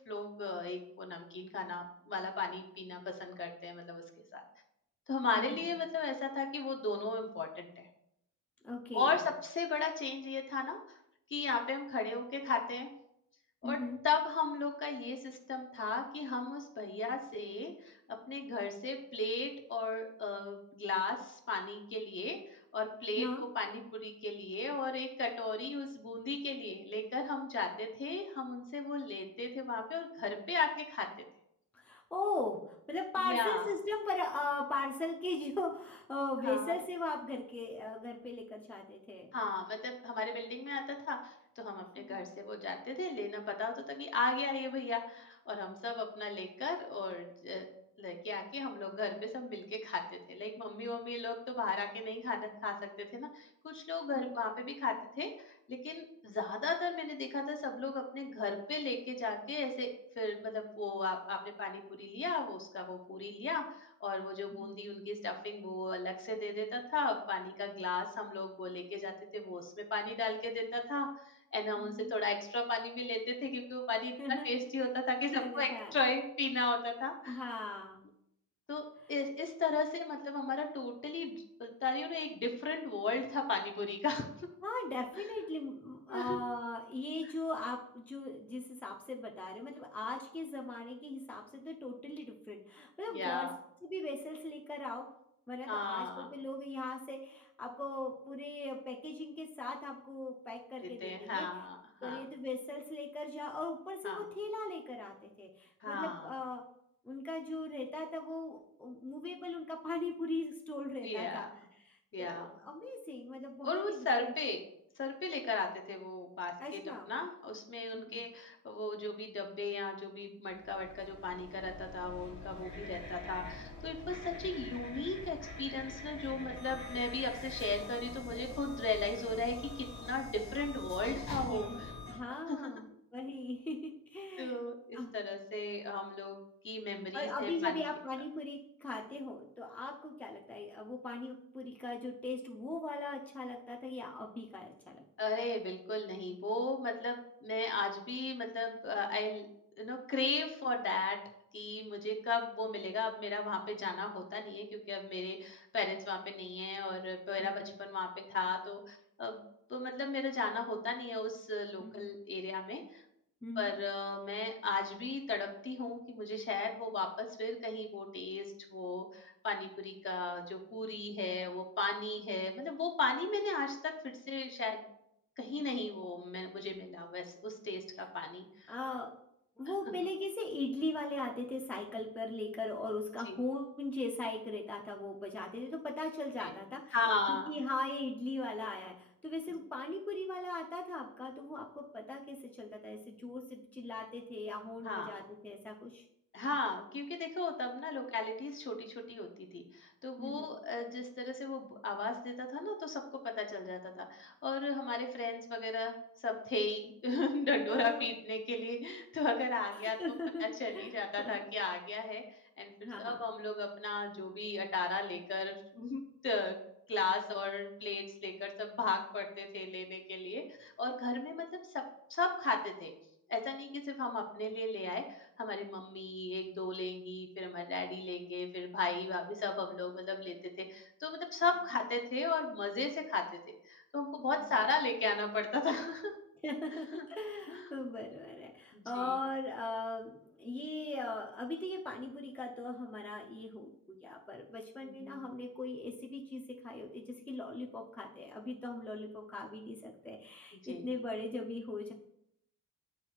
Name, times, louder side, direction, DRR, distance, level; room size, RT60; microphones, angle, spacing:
voice 1, 0.1-4.0 4.3-4.4 5.1-7.9 8.9-11.0 11.3-12.9 13.6-13.8 14.0-18.0 18.3-31.1 33.2-33.7 36.4-36.7 39.3-47.7 48.0-59.9 60.2-77.4 78.7-78.8 79.1-84.5 85.2-85.3 86.1-86.4 93.1-93.5 95.7-96.3 101.0-102.2 104.0-104.2 105.8-106.3 111.0-111.5 112.1-112.6 113.6-114.6 115.0-116.8 117.1-131.9 132.5-132.7 134.4-137.8 145.2-149.5 149.8-151.2 151.5-159.4 159.7-163.0 163.6-174.8 175.4-178.7 183.3-183.4 186.4-186.5 186.9-187.5 194.8-195.1 196.3-210.0 210.4-216.6 216.9-221.5 221.7-221.8 222.1-222.9 223.3-233.4 233.7-236.1 236.9-237.0 237.5-237.7 238.7-239.2 244.8-245.2 250.6-250.9, left 3 dB, 35° left, 3 dB, 0.8 m, -36 dB
voice 2, 8.6-9.2 13.6-14.0 23.2-23.4 31.8-39.3 42.0-42.2 64.5-64.8 71.8-72.1 74.2-74.5 75.3-75.9 77.3-78.0 84.6-93.5 93.8-95.0 95.5-101.5 102.0-106.6 107.0-111.5 111.8-114.3 116.6-117.1 117.9-118.2 131.5-134.6 134.9-135.1 137.1-145.0 157.4-157.8 161.8-162.1 163.4-163.7 178.7-179.1 179.6-186.9 187.3-196.0 200.2-200.5 207.7-208.1 209.7-210.9 211.2-211.4 212.8-213.2 234.5-234.6 236.4-243.7 244.0-251.9, left 2 dB, 5° left, -1 dB, 0.6 m, -40 dB
sound 1, 120.5-132.2, left 3 dB, 55° left, 1.4 m, -45 dB
9.0 x 4.4 x 2.4 m, 0.74 s
wide cardioid pair, 145°, 33 cm